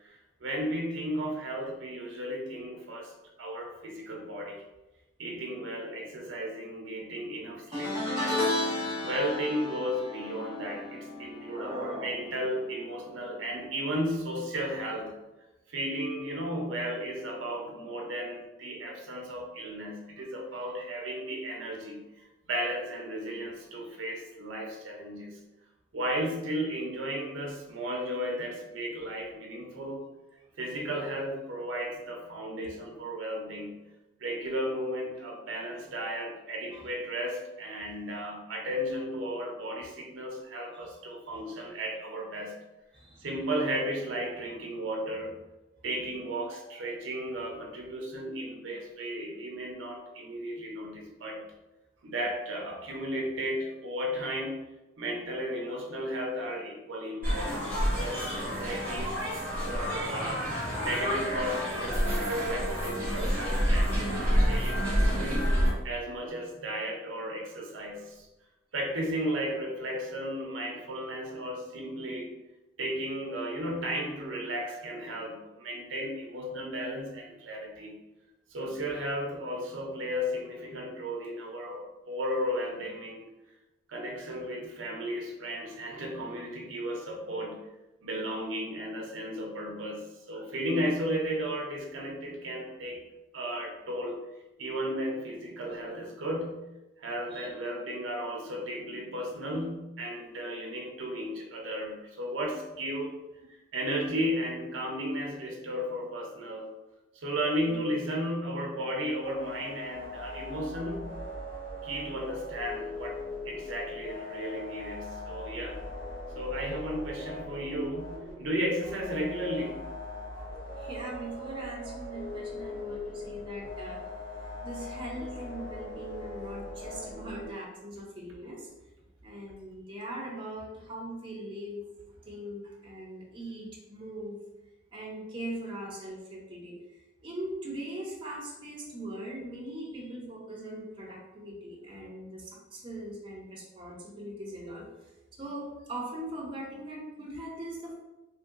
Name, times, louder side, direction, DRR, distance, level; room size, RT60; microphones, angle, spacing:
voice 1, 0.0-3.1 3.4-4.6 5.2-8.5 9.0-15.1 15.7-25.4 25.9-30.0 30.6-33.7 34.2-42.5 43.2-45.4 45.8-51.4 52.0-54.6 55.0-59.2 59.6-60.4 60.8-65.5 65.8-68.3 68.7-72.4 72.8-78.0 78.5-83.2 83.9-87.6 88.0-93.1 93.3-94.2 94.6-96.6 97.0-103.2 103.5-106.7 107.2-111.1 111.8-113.2 113.5-115.8 116.3-119.8, equal, 80° right, 0 dB, 0.6 m, -34 dB
sound 1, 7.7-13.1 13.4-13.8 15.0-15.1, left 1 dB, 25° left, 1.0 m, -33 dB
voice 2, 11.4-12.4 36.7-36.8 37.8-38.1 40.8-40.9 42.9-43.3 97.3-97.5 107.7-107.8 120.8-124.0 124.6-128.7 129.2-131.8 132.3-134.4 134.9-144.9 145.4-147.9, right 1 dB, 25° right, -3 dB, 0.6 m, -40 dB
sound 2, 57.2-65.7, equal, 5° left, 1.3 m, -28 dB
sound 3, 109.2-127.5, left 2 dB, 70° left, 1.4 m, -40 dB
3.1 x 2.8 x 2.4 m, 1.0 s
head